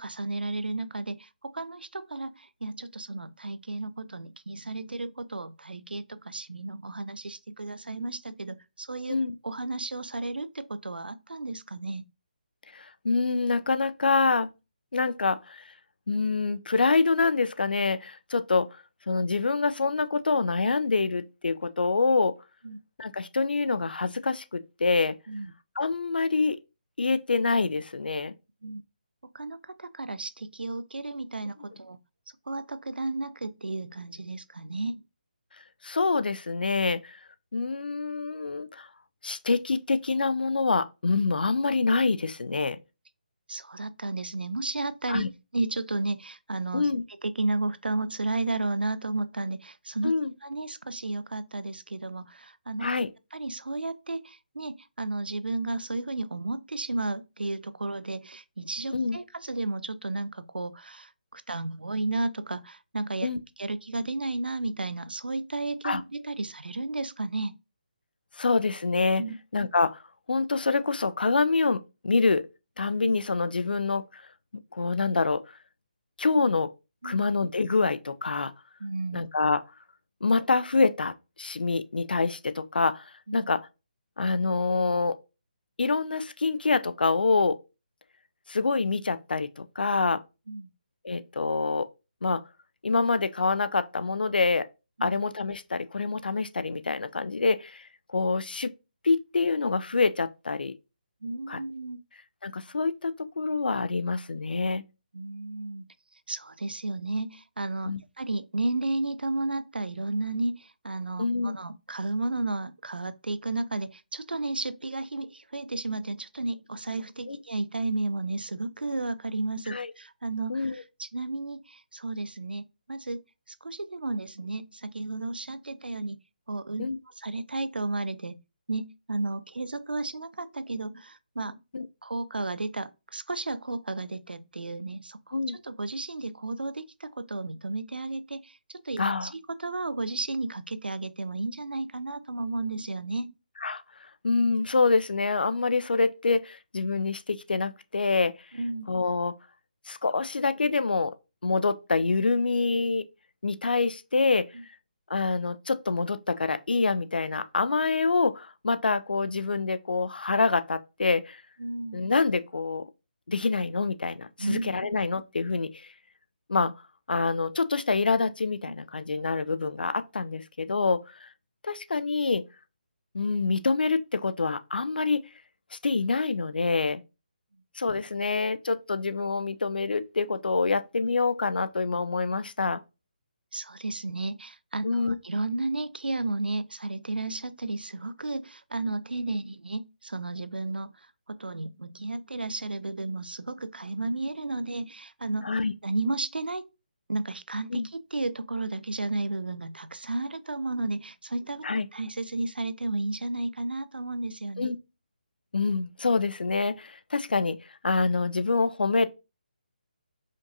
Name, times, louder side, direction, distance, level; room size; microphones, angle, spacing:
voice 1, 0.0-9.2 9.4-12.0 22.6-22.8 25.3-25.5 28.6-28.8 29.3-32.0 32.5-35.0 43.5-45.3 45.5-46.9 47.2-50.1 50.4-52.9 53.3-63.3 63.6-67.6 69.2-69.3 77.0-77.2 78.8-79.3 83.3-83.5 90.5-90.7 95.0-95.2 101.2-102.0 105.1-105.9 106.3-123.2 123.5-126.2 126.5-126.8 127.2-128.4 128.7-131.6 132.0-143.3 148.5-148.9 154.5-154.6 161.6-162.0 164.4-164.9 183.5-190.9 191.3-195.5 195.8-196.6 197.1-201.7 201.9-204.7, right 2 dB, 90° right, 0.4 m, -33 dB
voice 2, 12.7-14.5 14.9-15.7 16.1-18.7 19.1-22.4 23.0-25.1 25.8-26.6 27.0-28.3 35.8-37.2 37.5-38.9 39.2-42.8 45.1-45.3 46.7-47.0 50.0-50.3 52.8-53.1 58.9-59.2 63.2-63.4 65.8-66.0 68.4-69.2 69.5-70.0 70.3-72.5 72.8-74.2 74.5-75.4 76.2-76.7 77.0-78.5 79.1-79.6 80.2-83.7 84.2-85.2 85.8-87.6 88.5-90.2 91.0-91.9 92.2-92.4 92.8-94.7 95.0-98.7 99.0-100.7 101.5-101.6 102.4-104.8 107.8-108.0 111.2-111.6 117.3-117.4 119.7-119.9 120.5-120.8 126.8-127.0 131.7-131.8 135.3-135.6 139.0-139.3 143.6-148.4 148.9-149.4 149.9-151.1 151.4-153.1 153.4-154.5 155.1-161.4 161.9-162.8 163.3-165.9 166.5-166.7 167.1-171.3 171.6-172.5 173.1-175.2 175.7-177.0 177.8-182.8 184.8-185.2 195.4-195.7 197.7-197.9 201.6-201.9 204.6-204.8 205.5-207.6 207.8-209.1, left 4 dB, 75° left, 0.4 m, -26 dB
5.0 x 2.7 x 2.6 m
figure-of-eight pair, 150°, 5 cm